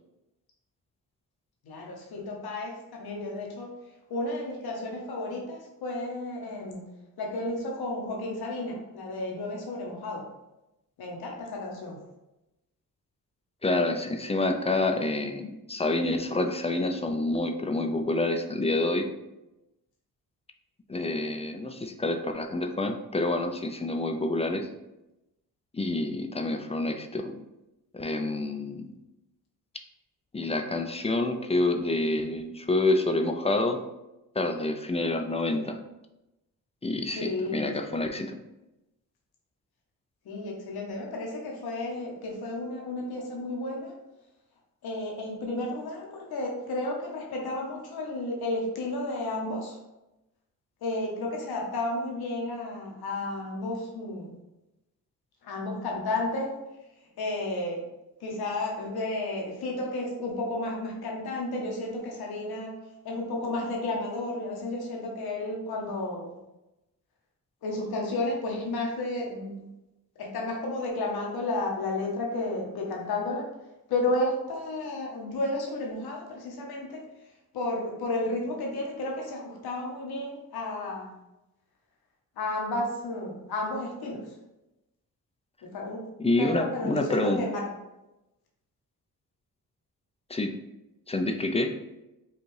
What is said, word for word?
Claro, Fito Páez también. Yo, de hecho, una de mis canciones favoritas fue em, la que él hizo con Joaquín Sabina, la de Llueve sobre mojado. Me encanta esa canción. Claro, es- encima acá eh, Sabina y Serrat y Sabina son muy, pero muy populares al día de hoy. Eh, no sé si tal vez para la gente joven, pero bueno, siguen siendo muy populares y también fueron un éxito. Em, y la canción que de Llueve sobre mojado, claro, de fines de los noventa. Y sí, también Sí, acá fue un éxito. sí, excelente. A mí me parece que fue, que fue una, una pieza muy buena. Eh, en primer lugar, porque creo que respetaba mucho el, el estilo de ambos. Eh, creo que se adaptaba muy bien a, a ambos, mm, a ambos cantantes. Eh, Quizá de Fito, que es un poco más, más cantante, yo siento que Sabina es un poco más declamador. Y a veces yo siento que él, cuando en sus canciones, pues es más de, está más como declamando la, la letra que, que cantándola. Pero esta Llueve sobre mojado, precisamente por, por el ritmo que tiene, creo que se ajustaba muy bien a, a ambas, mm, a ambos estilos. Fue un Y tema, una, pero yo una siento que pregunta, mar- sí, ¿sentís que qué?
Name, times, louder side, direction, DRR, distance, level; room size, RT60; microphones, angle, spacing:
voice 1, 1.6-3.7 4.1-6.8 7.2-10.2 11.0-12.0 37.2-37.7 40.2-44.0 44.8-49.8 50.8-54.3 55.4-56.5 57.2-57.8 58.2-62.8 63.0-66.3 67.6-69.7 70.2-73.5 73.9-77.0 77.5-81.1 82.4-84.3 85.7-86.0 86.4-87.7, left 2 dB, 85° left, -1 dB, 1.1 m, -32 dB
voice 2, 13.6-19.1 20.9-24.7 25.7-27.4 27.9-29.0 30.3-33.8 34.3-35.8 36.8-38.4 86.2-87.4 90.3-90.5 91.1-91.7, left 2 dB, 20° left, 5 dB, 0.4 m, -28 dB
5.0 x 2.4 x 3.2 m, 0.95 s
cardioid pair, 90°, 37 cm